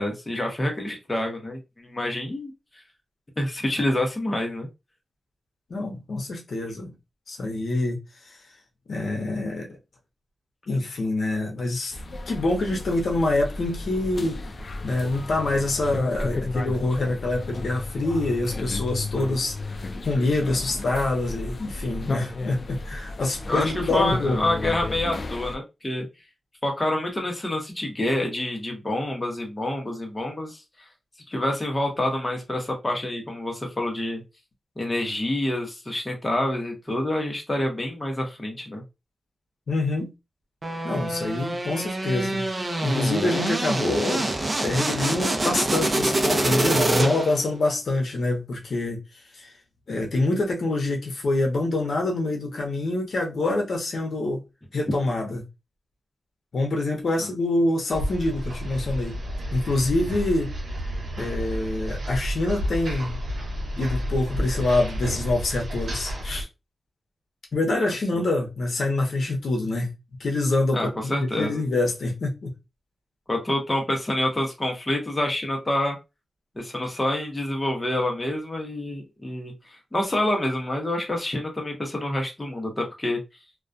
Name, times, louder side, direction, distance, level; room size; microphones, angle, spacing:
voice 1, 0.0-2.5 3.4-4.7 23.5-26.1 26.6-30.6 31.3-34.2 34.8-38.8 57.2-57.3 68.1-68.2 70.7-71.6 73.3-76.0 76.6-83.2, left 1 dB, 20° left, 0.8 m, -27 dB
voice 2, 5.7-6.9 7.3-8.0 8.9-9.7 10.7-11.9 12.3-14.4 14.8-19.6 20.0-24.4 39.7-40.1 40.8-42.5 42.8-44.3 44.6-49.0 49.3-49.5 49.9-54.4 54.7-55.4 56.5-59.1 59.5-60.5 61.2-63.2 63.8-66.5 67.5-69.9 70.2-72.5, left 2 dB, 75° left, 0.7 m, -26 dB
sound 1, 11.9-25.6, left 2 dB, 50° left, 0.3 m, -33 dB
sound 2, 40.6-47.5, right 2 dB, 35° right, 0.5 m, -26 dB
sound 3, 57.9-66.4, equal, 85° right, 0.9 m, -31 dB
2.2 x 2.2 x 2.5 m
wide cardioid pair, 100°, 0 cm